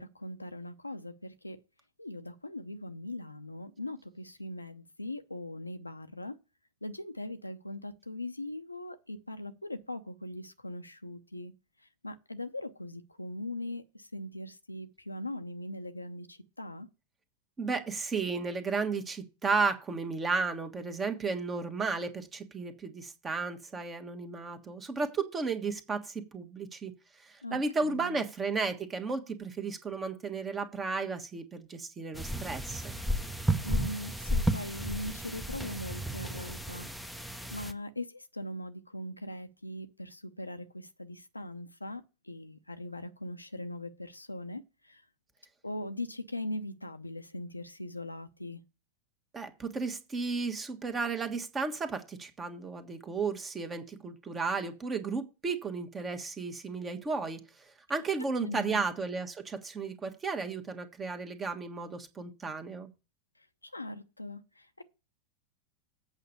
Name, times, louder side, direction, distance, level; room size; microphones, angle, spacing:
voice 1, 0.0-1.6 2.0-6.4 6.8-11.5 12.0-16.9 27.4-28.3 33.6-36.9 37.5-45.0 45.6-48.6 57.9-58.0 58.4-58.8 63.6-64.8, left 1 dB, 85° left, 0.8 m, -40 dB
voice 2, 17.6-26.9 27.2-32.9 49.3-57.4 57.9-62.9, right 4 dB, 20° right, 1.4 m, -34 dB
sound 1, 32.1-37.7, right 1 dB, ahead, 0.8 m, -33 dB
8.2 x 5.9 x 6.7 m
figure-of-eight pair, 90°, 0 cm